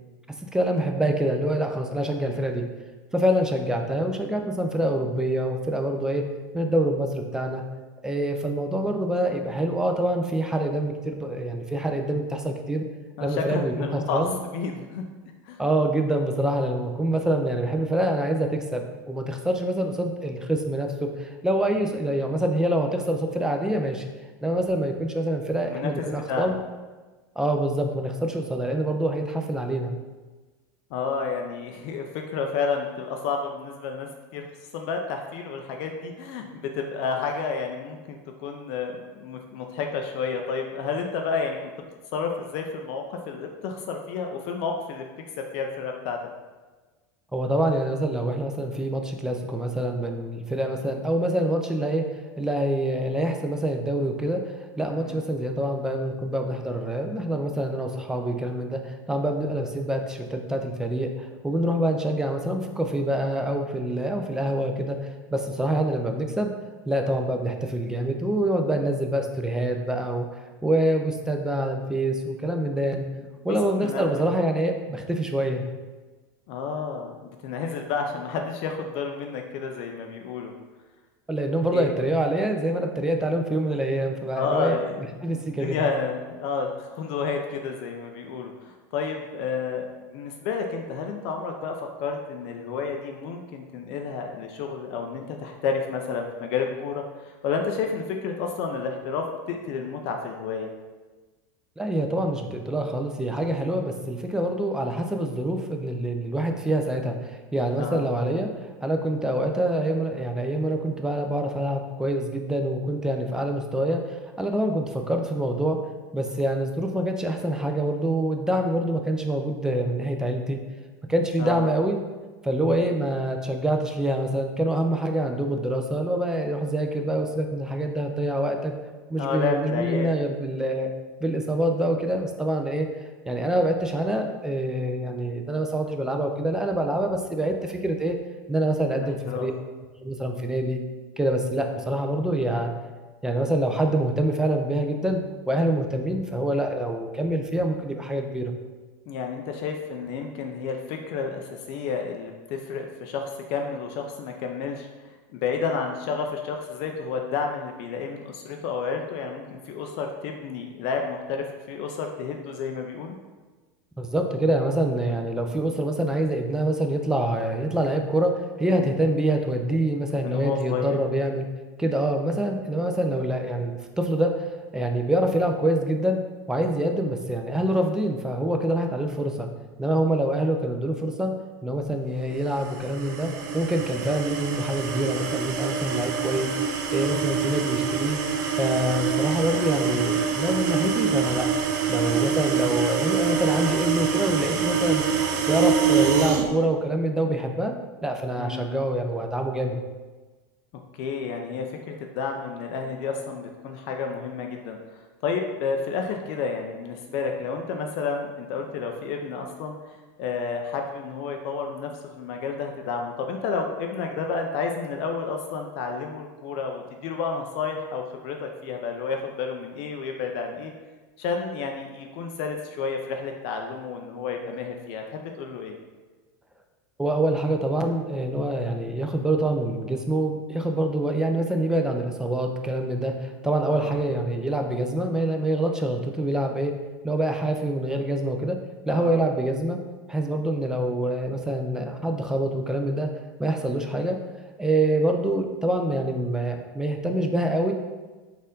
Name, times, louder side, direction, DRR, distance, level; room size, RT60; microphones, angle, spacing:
voice 1, 0.5-2.6 3.1-6.2 6.5-7.6 8.0-12.8 13.2-14.4 15.6-24.0 24.4-26.6 27.4-30.0 47.3-52.0 52.4-65.0 65.3-66.5 66.9-70.3 70.6-73.0 73.4-75.7 81.3-84.8 85.2-85.8 101.8-115.8 116.1-120.6 121.1-122.0 122.4-128.7 129.1-130.9 131.2-132.9 133.3-138.2 138.5-139.5 140.0-140.8 141.2-142.7 143.2-145.2 145.5-148.5 164.0-171.5 171.8-174.5 174.7-176.2 176.5-179.5 179.8-181.3 181.6-186.5 186.9-188.2 188.5-191.5 191.9-195.0 195.5-197.7 198.0-199.8 227.0-236.7 237.0-238.6 238.9-239.8 240.1-243.1 243.4-244.2 244.6-247.7, right 1 dB, 5° right, 4 dB, 0.4 m, -26 dB
voice 2, 13.2-14.2 14.5-15.0 15.4-15.6 25.7-26.5 30.9-34.5 34.7-41.6 42.1-45.0 45.4-46.2 54.9-55.2 73.5-74.1 76.5-80.5 81.7-82.0 84.3-100.7 107.8-108.1 121.4-121.7 129.2-130.1 138.9-139.5 149.1-154.9 155.3-163.2 168.7-169.0 170.2-171.0 198.4-198.8 201.0-209.7 210.2-220.7 221.2-225.7 233.7-234.0 238.9-239.2, left 5 dB, 60° left, 3 dB, 0.4 m, -31 dB
sound 1, 182.5-196.5, right 7 dB, 70° right, 0.5 m, -25 dB
4.1 x 2.6 x 3.8 m, 1.3 s
hypercardioid pair, 105°, 10 cm